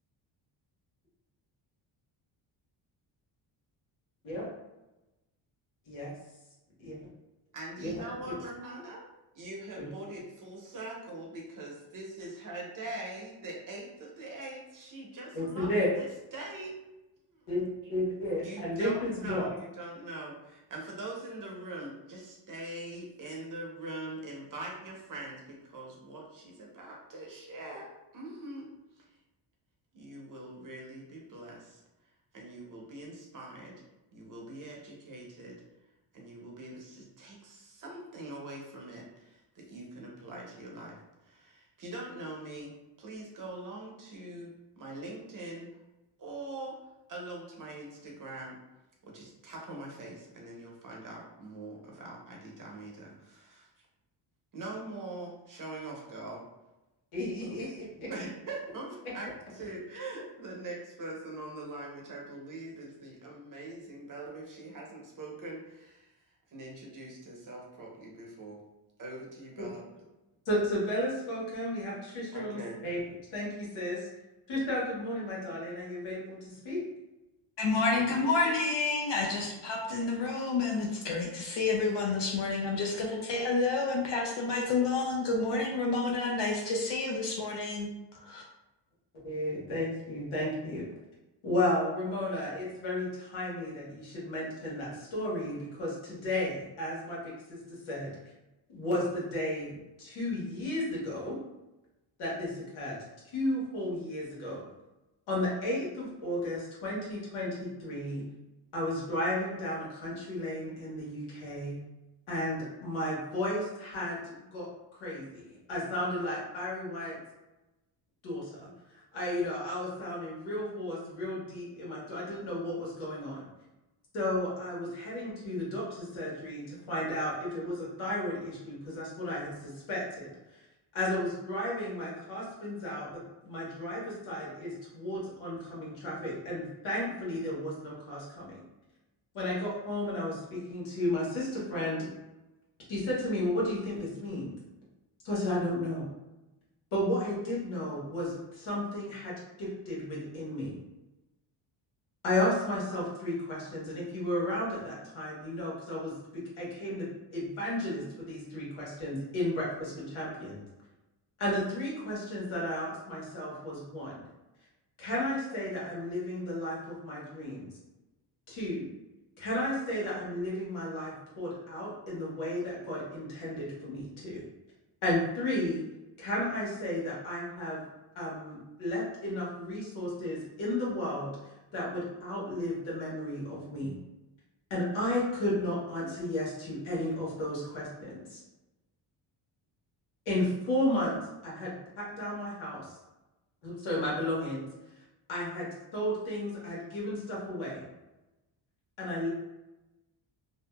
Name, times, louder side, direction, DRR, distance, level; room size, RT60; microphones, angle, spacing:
voice 1, 7.5-9.0 9.3-16.0 16.3-16.7 17.8-18.0 18.4-28.7 29.0-29.1 29.9-31.8 32.3-33.8 34.1-35.6 36.1-41.0 41.2-42.7 43.0-45.7 46.2-46.8 47.1-48.6 49.0-53.7 54.5-56.4 57.4-57.8 58.0-66.1 66.5-68.6 69.0-69.8 72.3-72.9, right 2 dB, 40° right, -2 dB, 0.8 m, -43 dB
voice 2, 15.3-15.9 17.5-17.6 17.9-19.5 57.1-58.1 69.6-69.7 70.4-73.0 73.3-74.1 74.5-76.8 89.2-90.8 91.4-98.1 98.7-101.4 102.2-103.0 103.3-104.6 105.3-108.2 108.7-111.8 112.3-114.7 115.0-117.2 118.2-118.7 119.1-123.5 124.1-130.3 130.9-138.5 139.3-142.1 142.9-144.6 145.2-146.1 146.9-150.8 152.2-160.6 161.4-164.2 165.0-167.7 168.5-168.9 169.4-174.4 175.0-175.8 176.2-177.8 178.1-181.4 181.7-183.9 184.7-188.4 190.3-193.0 193.6-194.6 195.3-197.8 199.0-199.3, left 1 dB, 80° left, -5 dB, 1.3 m, -33 dB
voice 3, 77.6-88.4, left 3 dB, 60° left, 0 dB, 0.6 m, -29 dB
2.7 x 2.4 x 2.2 m, 1.0 s
cardioid pair, 90°, 48 cm